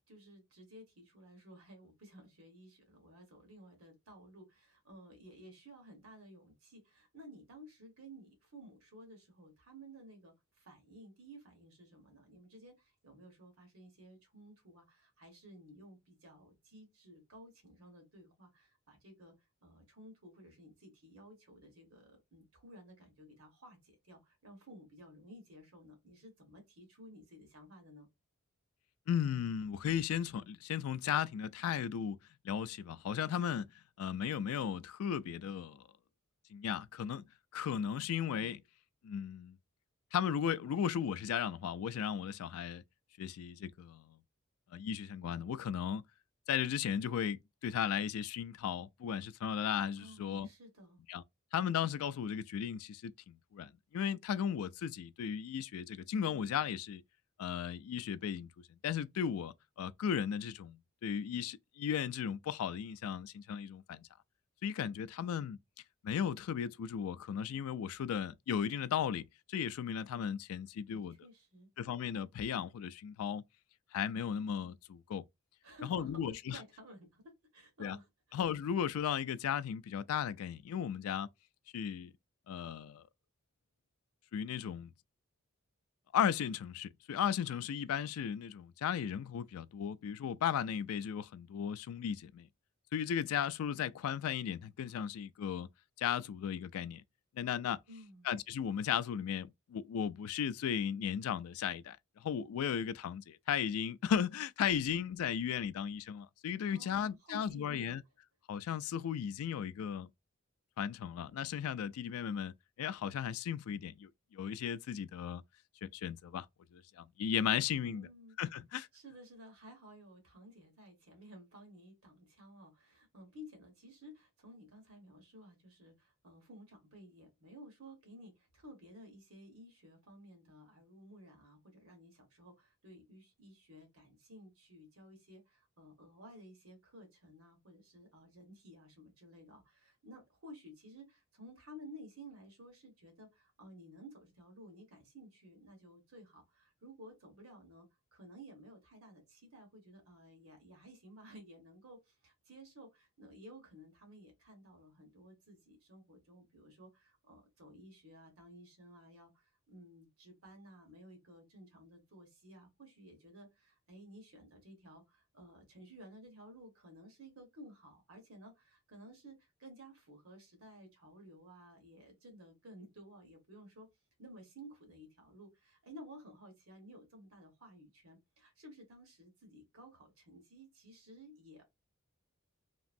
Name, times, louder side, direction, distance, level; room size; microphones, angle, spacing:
voice 1, 0.1-19.3 19.6-28.1 50.0-51.0 70.9-71.7 75.6-78.4 97.9-98.3 106.7-108.0 117.8-118.4 118.9-147.9 148.1-159.3 159.7-173.9 174.2-181.6, equal, 85° right, 1.4 m, -55 dB
voice 2, 29.1-32.2 32.4-33.7 34.0-35.8 36.5-37.3 37.5-38.6 39.0-39.6 40.1-42.8 43.2-44.2 44.7-46.0 46.5-50.5 51.1-51.2 51.5-57.0 57.4-58.5 58.8-64.1 64.6-65.6 66.0-71.2 71.8-73.4 73.9-75.2 75.8-76.6 77.8-78.0 78.3-81.3 81.7-82.1 82.5-83.0 84.3-84.9 86.1-92.5 92.9-95.7 96.0-97.0 97.4-97.8 98.2-108.0 108.5-110.1 110.8-115.4 115.8-116.5 116.7-118.1 118.4-118.9, left 8 dB, 90° left, 0.3 m, -36 dB
3.0 x 2.5 x 2.5 m
head